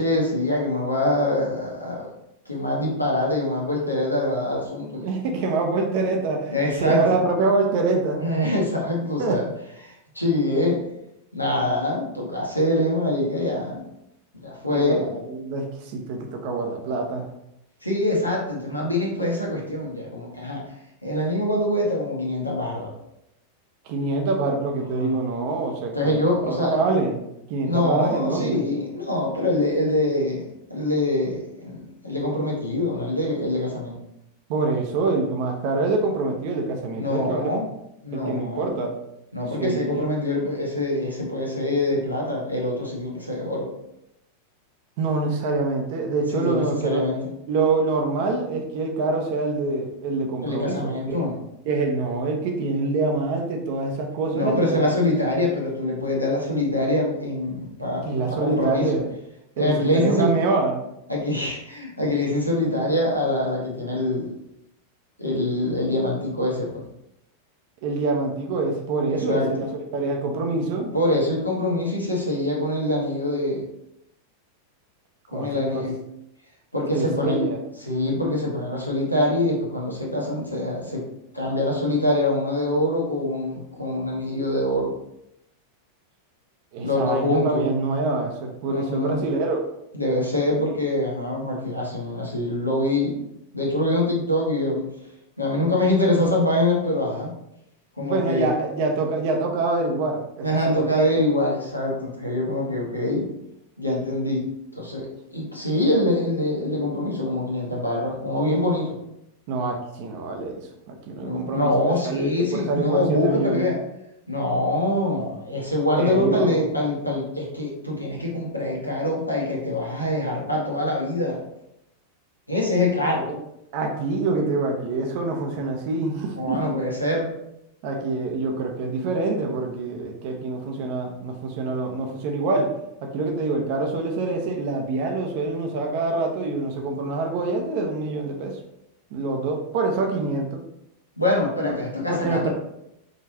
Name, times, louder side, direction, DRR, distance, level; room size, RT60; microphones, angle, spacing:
voice 1, 0.0-2.1 2.5-5.1 6.5-7.0 8.2-9.4 9.8-10.8 11.3-13.8 14.4-15.1 17.8-20.6 21.0-22.9 24.8-25.2 25.9-26.8 27.6-30.4 30.7-34.0 37.0-37.7 38.0-38.7 39.3-43.7 46.3-47.3 50.4-51.4 54.3-59.0 59.6-60.3 61.1-64.3 65.2-66.9 69.1-69.7 70.9-73.6 75.3-75.9 76.7-77.4 77.9-81.0 81.3-84.9 86.8-87.7 88.7-89.2 89.9-93.2 93.5-94.9 95.4-97.3 98.0-98.5 100.4-103.3 103.8-104.4 104.7-109.0 111.2-113.8 114.3-121.4 122.5-123.3 126.3-127.3 141.2-142.5, left 1 dB, 85° left, -2 dB, 1.2 m, -24 dB
voice 2, 5.0-6.5 6.8-8.2 9.2-9.4 14.7-17.3 23.9-27.2 27.5-28.7 34.5-37.5 38.1-39.0 39.6-40.1 45.0-47.1 47.5-51.2 51.7-55.0 58.0-59.1 59.6-60.9 67.8-70.9 75.3-75.9 76.9-77.6 86.7-89.7 98.0-100.8 109.5-111.7 112.0-113.7 116.0-116.6 123.3-123.4 123.7-126.6 127.8-132.7 133.0-138.6 139.1-140.6 142.1-142.5, right 3 dB, 45° right, 3 dB, 0.8 m, -25 dB
5.1 x 3.3 x 2.9 m, 0.81 s
figure-of-eight pair, 90°, 0 cm